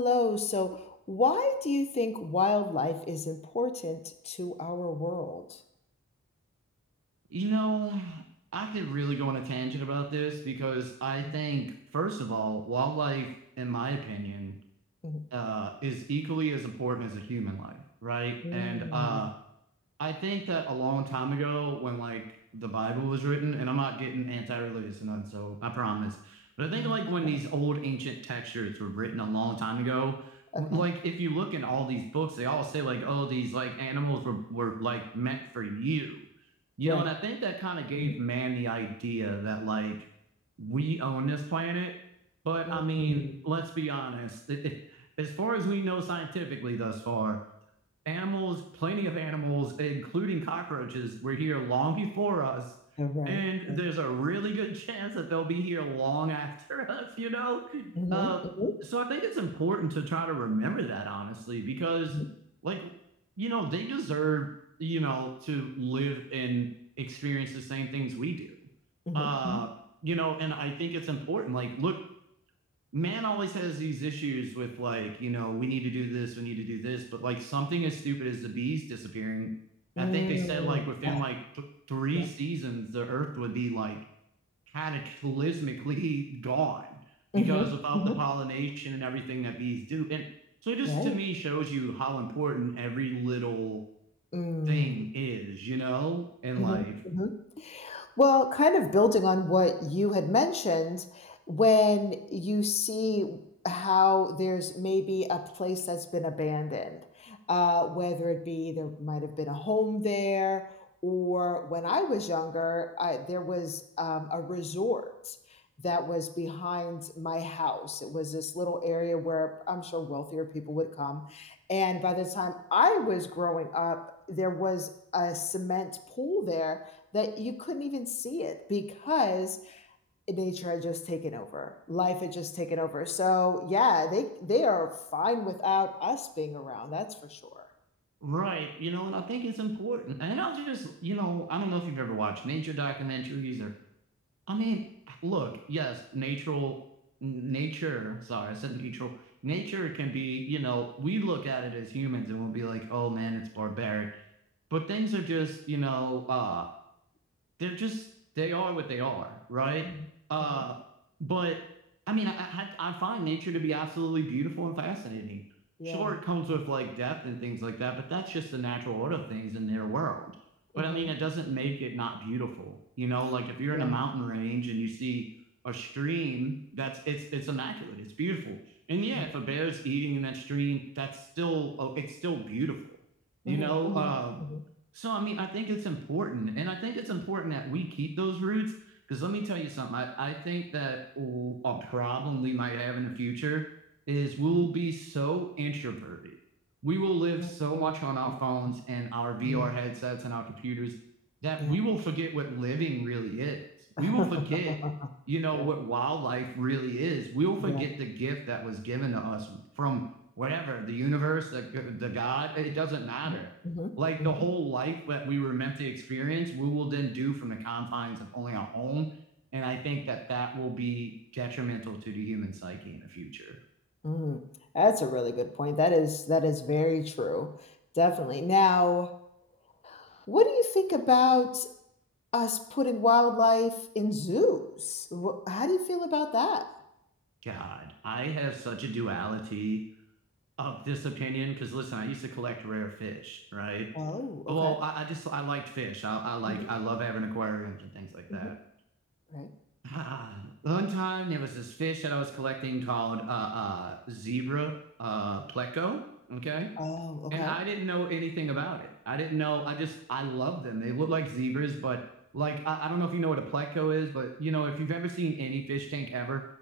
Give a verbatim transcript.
Hello. So, why do you think wildlife is important to our world? You know, I could really go on a tangent about this because I think, first of all, wildlife, in my opinion, Mhm. uh, is equally as important as a human life, right? And Mm. uh, I think that a long time ago, when like the Bible was written, and I'm not getting anti-religious or nothing, so I promise. But I think like when these old ancient textures were written a long time ago, w- Okay. like if you look in all these books, they all say like, oh, these like animals were were like meant for you. You know, and Right. I think that kind of gave Mhm. man the idea that like we own this planet. But I mean, Mhm. let's be honest. As far as we know scientifically thus far, animals, plenty of animals, including cockroaches, were here long before us. Oh, right. And Right. there's a really good chance that they'll be here long after us, you know? Mhm. Uh, Mhm. so I think it's important to try to remember that, honestly, because, Mhm. like, you know, they deserve, you know, to live and experience the same things we do. Mhm. Mhm. Uh, you know, and I think it's important. Like, look, man always has these issues with like, you know, we need to do this, we need to do this, but like something as stupid as the bees disappearing, I think they said like Mm. within Yeah. like th- three Yeah. seasons, the earth would be like cataclysmically gone because Mhm. without the Mhm. pollination and everything that bees do. And so it just to Right. me shows you how important every little Mm. thing is, you know, in Mhm. life. Mhm. Well, kind of building on what you had mentioned, when you see how there's maybe a place that's been abandoned, uh, whether it be there might have been a home there, or when I was younger, I, there was um, a resort that was behind my house. It was this little area where I'm sure wealthier people would come. And by the time I was growing up, there was a cement pool there that you couldn't even see it because nature had just taken over. Life had just taken over. So yeah, they they are fine without us being around. That's for sure. Right, you know, and I think it's important. And I'll just, you know, I don't know if you've ever watched nature documentaries or I mean, look, yes, natural nature, sorry, I said neutral. Nature can be, you know, we look at it as humans and we'll be like, oh man, it's barbaric. But things are just, you know, uh, they're just they are what they are, right? Mhm. Mhm. Uh, but I mean, I, I I find nature to be absolutely beautiful and fascinating. Sure, Yeah. it comes with like depth and things like that, but that's just the natural order of things in their world. But I mean, Mhm. it doesn't make it not beautiful. You know, like if you're in a Yeah. mountain range and you see a stream, that's it's it's immaculate. It's beautiful. And yeah, if a bear's eating in that stream, that's still oh, it's still beautiful. You Mhm. know, Mhm. uh, Mhm. so, I mean, I think it's important, and I think it's important that we keep those roots. Because let me tell you something. I, I think that w- a problem we might have in the future is we'll be so introverted. We will live so Mhm. much on our phones and our V R Mhm. headsets and our computers that Yeah. we will forget what living really is. We will forget, you know, Yeah. what wildlife really is. We'll Yeah. forget the gift that was given to us from whatever the universe, the, the God. It doesn't Mhm. matter Mhm. like the Mhm. whole life that we were meant to experience, we will then do from the confines of only our own. And I think that that will be detrimental to the human psyche in the future. Mhm. That's a really good point. That is that is very true. Definitely. Now, what do you think about us putting wildlife in zoos? Wh- How do you feel about that? God, I have such a duality of this opinion because listen, I used to collect rare fish, right? Oh, okay. Well, I, I just I liked fish. I, I like I Mhm. love having aquariums and things like Mhm. that. Right. One time there was this fish that I was collecting called uh, uh, zebra uh, pleco. Okay, Oh, and okay. I didn't know anything about it. I didn't know. I just I love them. They look like zebras, but like I, I don't know if you know what a pleco is, but you know if you've ever seen any fish tank ever,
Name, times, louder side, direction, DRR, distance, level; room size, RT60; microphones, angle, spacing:
voice 1, 0.0-4.0 4.3-5.6 11.2-11.3 15.0-15.2 18.4-19.3 26.7-27.4 30.5-30.8 36.8-37.1 37.9-38.1 42.7-43.4 53.0-53.8 58.0-58.3 58.6-58.7 62.1-62.3 69.1-69.6 80.0-81.2 82.1-82.3 87.3-87.7 87.9-88.1 90.9-91.1 94.3-95.0 96.6-97.3 97.6-103.4 103.6-110.6 111.0-115.4 115.8-124.0 124.3-126.8 127.1-129.8 130.3-137.6 159.8-160.0 160.4-160.6 165.8-166.1 170.7-171.1 173.7-174.0 179.1-179.2 183.5-184.1 184.4-184.6 197.4-197.9 199.4-199.7 201.6-201.8 204.0-204.9 205.5-205.7 207.6-207.9 213.2-213.4 213.6-213.9 214.2-214.3 224.0-224.4 224.7-227.5 228.0-229.1 229.8-231.7 232.3-236.6 243.9-244.7 246.5-246.7 248.3-248.5 249.3-249.5 256.8-257.5, left 3 dB, 30° left, 10 dB, 0.7 m, -29 dB
voice 2, 7.3-8.2 8.5-14.5 15.3-17.7 18.0-19.3 20.0-22.2 22.5-36.2 36.8-40.0 40.6-41.9 42.4-47.4 48.1-52.7 53.3-58.4 58.8-62.2 62.6-62.9 63.4-64.5 64.8-66.7 67.0-68.5 69.1-69.7 70.0-72.0 72.9-79.5 80.0-84.0 84.7-87.0 87.3-90.2 90.6-93.8 94.7-97.0 138.2-143.7 144.5-144.8 145.1-146.8 147.2-154.2 154.7-156.7 157.6-158.1 158.4-159.9 160.3-160.8 161.2-161.6 162.1-165.4 165.8-170.3 170.8-175.3 175.6-178.6 178.9-182.8 183.4-184.4 184.9-193.6 194.1-196.4 196.8-200.9 201.4-203.6 204.0-204.7 205.3-210.0 210.4-213.5 214.0-219.1 219.5-223.6 237.4-239.8 240.6-243.9 244.5-248.5 249.8-256.0 256.3-256.7 257.3-262.0 262.3-266.4, right 4 dB, 85° right, 6 dB, 0.7 m, -32 dB
10.5 x 7.3 x 7.1 m, 0.78 s
head